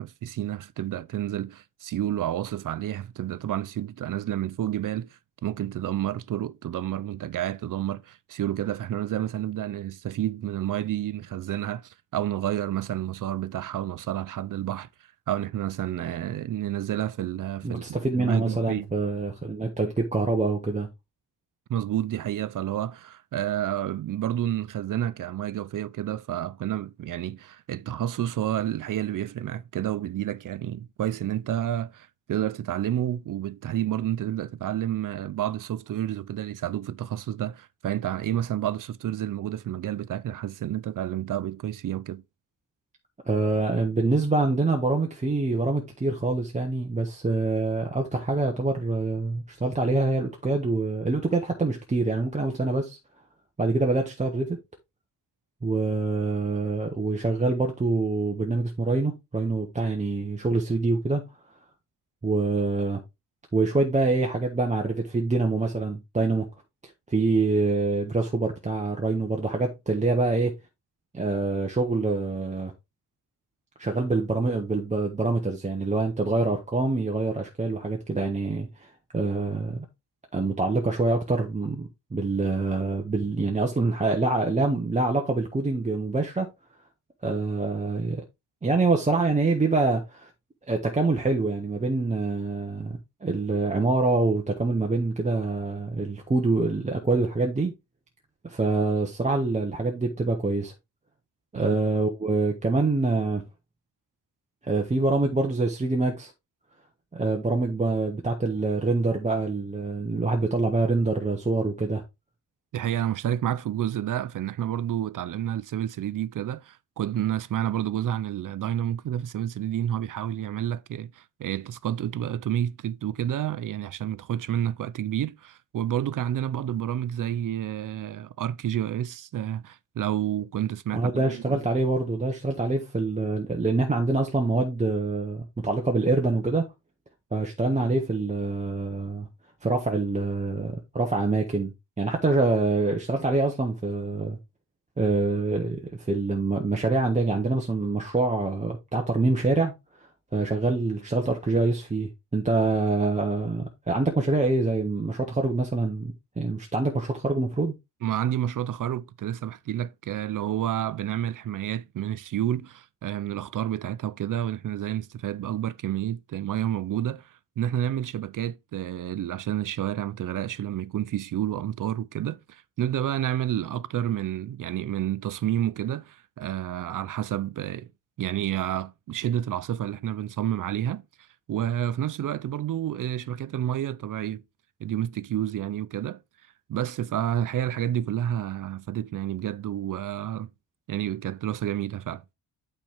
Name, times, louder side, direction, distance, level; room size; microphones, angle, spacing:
voice 1, 0.0-14.9 15.3-18.9 21.7-42.2 101.5-101.8 112.7-131.6 158.0-177.9 178.2-181.0 181.5-184.4 184.8-186.2 186.7-190.5 190.9-192.2, right 11 dB, 55° right, 0.4 m, -30 dB
voice 2, 17.6-20.9 43.3-53.0 53.6-54.6 55.6-61.2 62.2-63.0 63.5-66.5 66.8-70.6 71.1-72.7 73.8-79.9 80.3-86.5 87.2-88.2 88.6-90.3 90.7-97.7 98.4-100.7 101.5-103.4 104.6-106.3 107.1-112.0 130.9-136.7 137.3-139.3 139.6-144.4 145.0-149.7 150.3-157.7, right 3 dB, 20° right, 0.7 m, -25 dB
8.8 x 4.4 x 3.4 m
wide cardioid pair, 180°, 41 cm